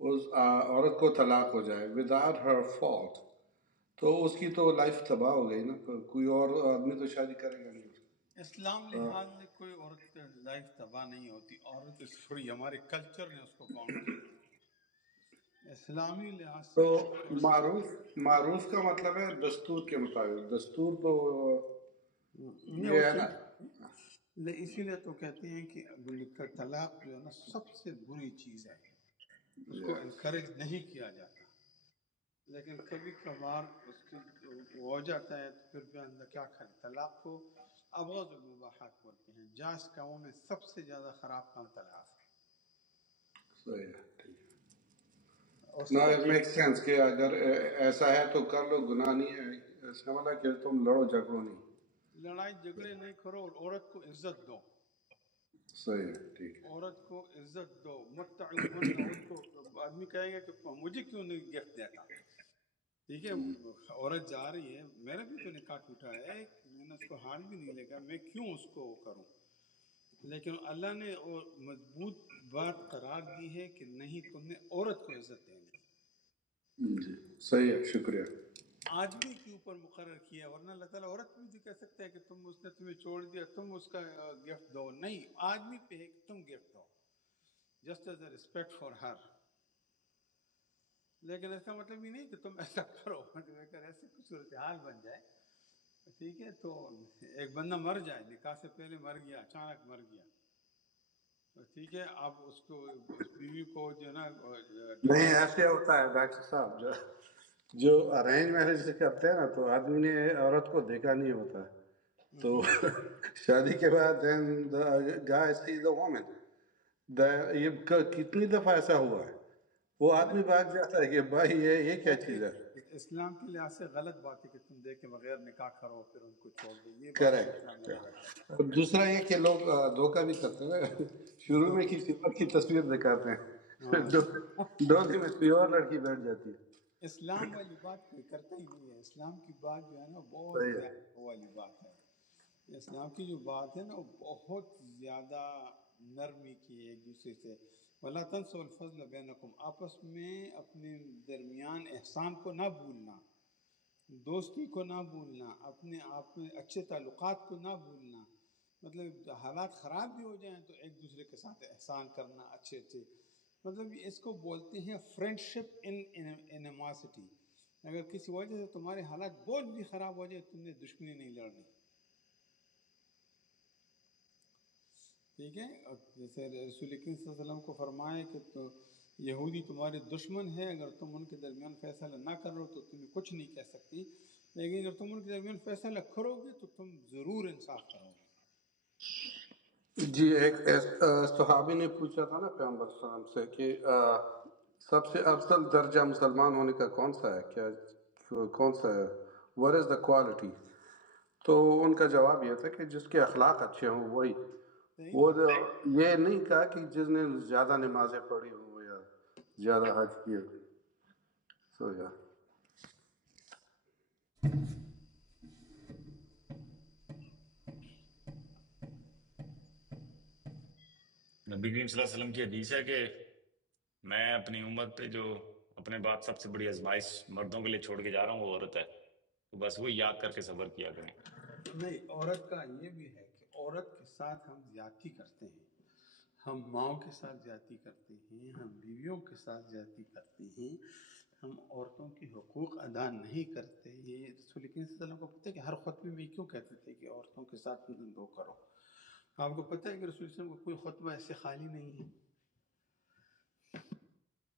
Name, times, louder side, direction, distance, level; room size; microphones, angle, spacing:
voice 1, 0.0-3.1 4.0-7.8 8.9-9.1 13.9-14.2 16.8-21.6 22.7-23.3 23.8-23.9 29.7-30.0 43.7-43.9 44.2-44.3 45.9-51.6 53.0-53.1 55.7-56.5 58.6-59.2 62.1-62.2 63.3-63.5 73.3-73.4 76.8-78.3 103.1-103.2 105.0-107.1 107.7-111.7 112.4-116.2 117.1-119.3 120.0-122.5 126.6-126.7 127.1-127.5 127.8-131.1 131.4-133.5 133.9-134.3 134.8-136.5 137.4-137.5 140.5-140.8 189.0-189.5 190.0-194.3 194.9-197.8 198.3-199.1 199.6-200.5 201.4-204.4 205.1-209.0 209.6-210.5 211.8-212.1, right 2 dB, 45° right, 2.4 m, -29 dB
voice 2, 8.4-13.9 15.6-17.4 19.4-19.6 22.3-23.3 23.6-23.7 24.0-28.8 29.7-31.5 32.5-37.4 37.9-42.0 45.6-46.1 52.1-54.6 56.6-62.0 63.1-69.2 70.2-75.7 78.9-86.8 87.8-89.2 91.2-93.9 94.2-95.2 96.2-100.2 101.6-105.3 112.3-112.7 120.2-120.3 122.0-122.4 122.9-124.4 124.7-126.3 126.6-128.3 131.5-131.8 133.8-134.1 134.8-134.9 137.0-140.9 141.2-141.9 142.7-145.7 146.0-147.6 148.0-153.2 154.1-158.3 158.8-163.0 163.6-167.3 167.8-171.6 175.4-188.1 205.0-205.3 217.2-217.3 217.8-218.0 220.8-221.0 230.9-235.5 236.0-239.9 240.4-248.5 248.8-252.1 253.7-253.9, left 2 dB, 40° left, 1.7 m, -44 dB
sound 1, 214.4-219.1 219.4-220.7, equal, 20° right, 4.5 m, -42 dB
voice 3, 221.5-223.1 224.0-225.4 225.8-228.9 229.5-231.1, right 4 dB, 90° right, 1.7 m, -36 dB
29.5 x 22.0 x 8.7 m
head